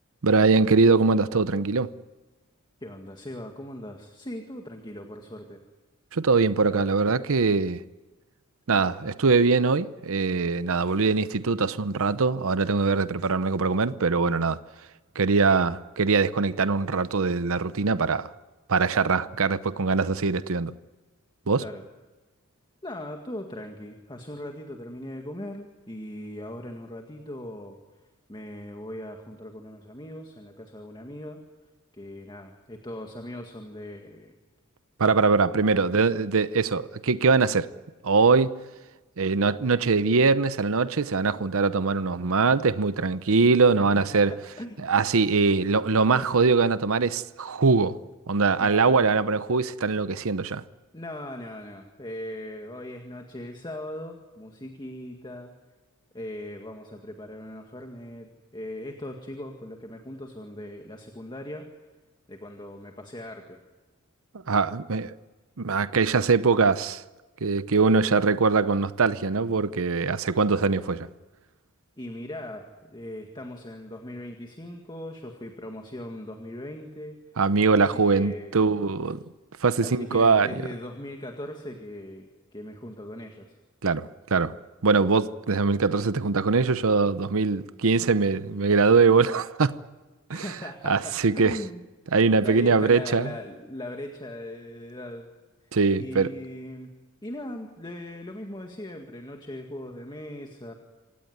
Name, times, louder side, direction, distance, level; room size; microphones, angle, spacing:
voice 1, 0.2-1.9 6.1-7.8 8.7-14.6 15.1-18.3 18.7-20.7 21.5-21.6 35.0-37.7 38.0-38.5 39.2-44.3 44.8-48.0 48.3-50.6 64.5-65.1 65.6-67.0 67.4-71.1 77.4-79.2 79.6-80.5 83.8-84.5 84.8-89.8 90.3-90.5 90.8-91.6 92.1-93.3 95.7-96.3, right 4 dB, 65° right, 0.8 m, -22 dB
voice 2, 2.8-5.6 6.7-6.9 21.6-21.8 22.8-27.8 28.3-31.4 31.9-34.3 35.5-35.9 44.0-44.2 44.6-44.8 48.6-49.2 50.9-55.5 56.1-61.7 62.3-63.6 72.0-77.2 77.7-78.6 79.8-83.6 90.3-91.8 92.2-95.3 96.0-96.9 97.2-100.7, left 1 dB, 20° left, 1.9 m, -39 dB
26.5 x 18.0 x 9.4 m
head